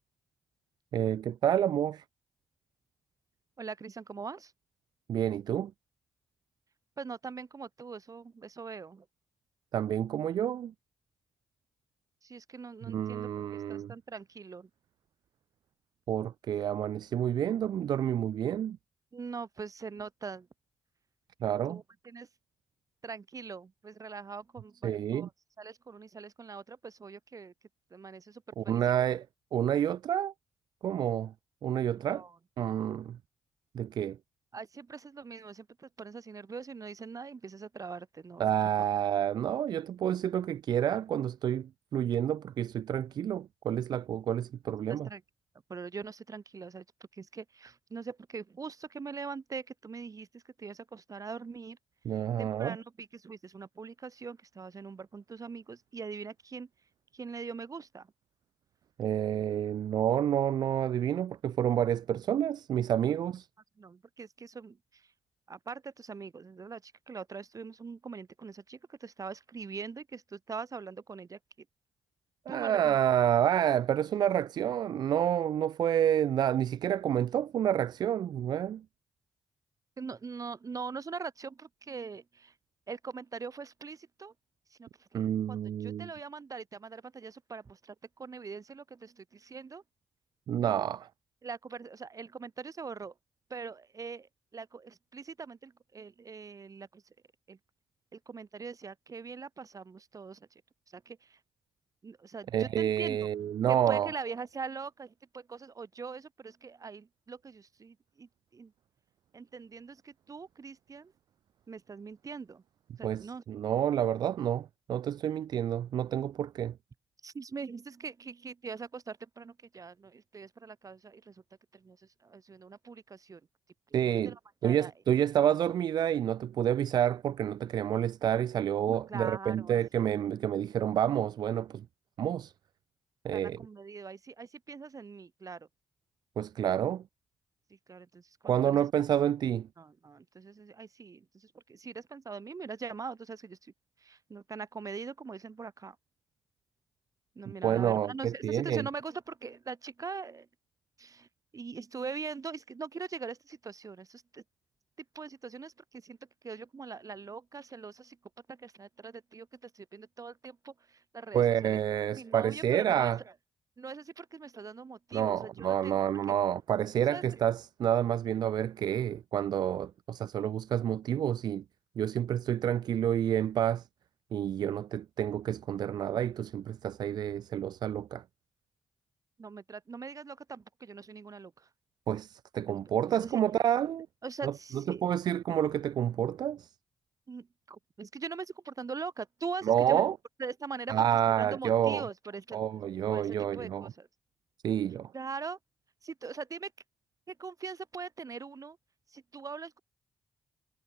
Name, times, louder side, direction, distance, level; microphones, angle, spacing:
voice 1, 0.9-2.0 5.1-5.7 9.7-10.7 12.9-13.9 16.1-18.8 21.4-21.8 24.8-25.3 28.6-29.2 29.5-30.3 30.8-31.3 31.6-32.2 32.6-33.2 33.7-34.2 38.4-45.1 52.1-52.8 59.0-63.5 72.5-78.8 85.1-86.1 90.5-91.1 102.5-104.1 113.0-116.8 123.9-124.3 124.6-131.8 132.2-132.5 133.2-133.6 136.4-137.0 138.4-139.7 147.6-148.9 161.3-163.2 165.1-171.6 172.0-173.8 174.3-178.2 182.1-184.1 184.4-186.7 189.7-190.1 190.9-192.0 192.5-193.9 194.6-195.1, right 10 dB, 75° right, 0.6 m, -29 dB
voice 2, 3.6-4.5 7.0-9.1 12.2-13.3 13.7-14.7 19.1-20.5 21.7-22.3 23.0-25.3 25.6-27.5 27.9-28.8 32.1-32.4 34.5-38.5 44.9-45.2 45.7-46.8 47.1-51.8 52.1-56.7 57.1-58.1 63.1-63.2 63.8-65.1 65.5-71.7 72.5-73.0 80.0-82.5 82.9-84.3 84.7-89.8 90.6-90.9 91.4-93.1 93.5-97.0 97.5-97.6 98.1-100.6 100.9-101.4 102.0-103.2 103.7-108.7 109.3-111.1 111.7-112.6 113.0-113.4 117.2-121.4 121.7-123.4 124.0-124.3 124.6-124.9 128.9-129.8 133.3-135.7 137.7-138.9 139.8-143.7 144.0-146.0 147.3-150.5 151.0-151.3 151.5-154.4 155.1-156.2 156.4-158.2 158.5-161.8 162.1-163.3 163.8-166.4 167.1-167.4 179.4-181.7 182.7-182.8 183.0-183.4 184.2-185.1 187.3-190.0 190.4-192.6 193.1-194.1 195.1-195.6 196.0-196.7 197.3-198.8 199.1-199.8, right 5 dB, 50° right, 6.0 m, -42 dB
supercardioid pair, 45°, 7 cm